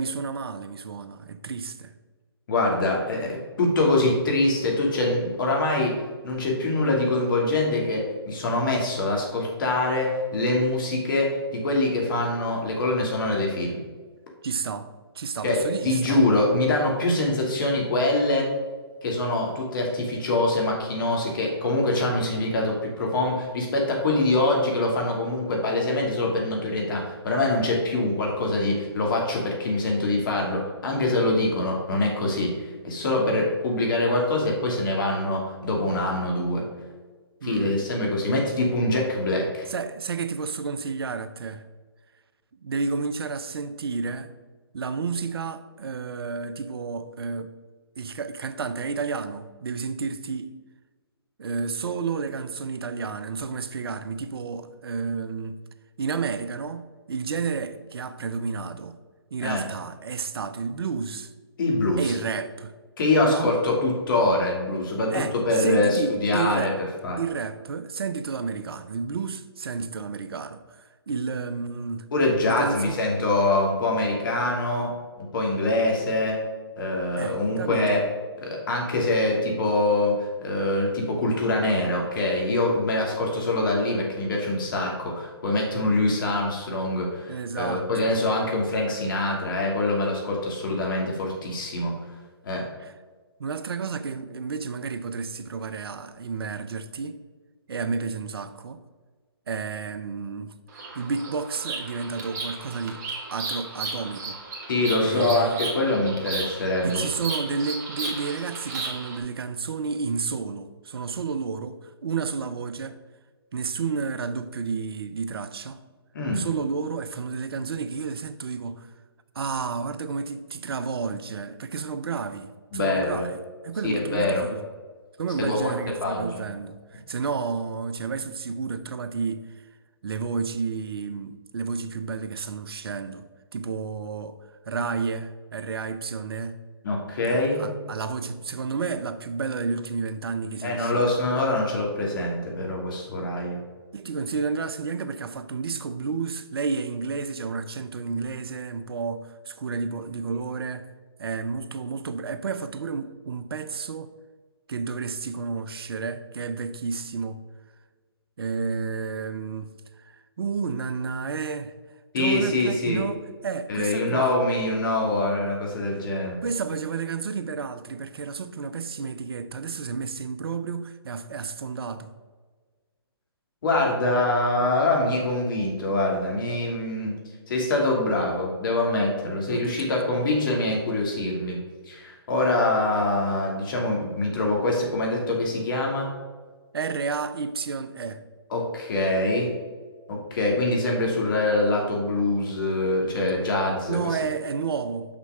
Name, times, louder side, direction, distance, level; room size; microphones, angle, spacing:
voice 1, 0.0-1.9 14.4-14.9 15.1-16.2 37.4-37.8 39.7-41.6 42.6-44.3 44.7-47.5 48.0-50.5 51.4-55.6 56.0-59.0 59.3-61.3 62.0-62.7 63.3-63.5 65.1-66.8 67.2-72.1 72.4-73.0 77.2-78.0 87.3-87.9 92.8-92.9 93.4-97.2 97.7-98.8 99.5-100.5 100.9-103.0 103.3-104.4 105.0-105.6 106.8-113.0 113.5-115.8 116.3-118.9 119.3-124.7 125.2-129.5 130.0-134.4 134.7-136.6 137.3-141.1 143.2-143.3 143.9-150.9 151.2-154.1 154.7-157.4 158.4-159.7 160.0-161.7 162.2-164.4 166.4-172.1 179.5-179.9 186.7-188.2 193.9-195.2, right 5 dB, 65° right, 0.7 m, -31 dB
voice 2, 2.5-13.8 15.4-18.5 19.0-32.5 32.8-36.6 37.4-39.7 59.4-59.6 61.6-62.2 63.0-66.7 67.0-67.2 72.1-76.4 76.8-78.1 78.4-91.9 92.4-92.7 104.7-107.0 116.1-116.4 122.7-123.2 123.8-124.4 125.4-125.7 126.0-126.4 136.8-137.6 140.6-143.6 162.1-163.0 163.7-166.4 173.6-177.2 177.5-181.6 181.9-186.1 188.5-189.5 190.1-194.2, left 2 dB, 55° left, 2.5 m, -24 dB
Bird vocalization bird call bird song, 100.7-109.2, right 3 dB, 40° right, 1.6 m, -34 dB
6.4 x 6.1 x 4.8 m
figure-of-eight pair, 135°, 14 cm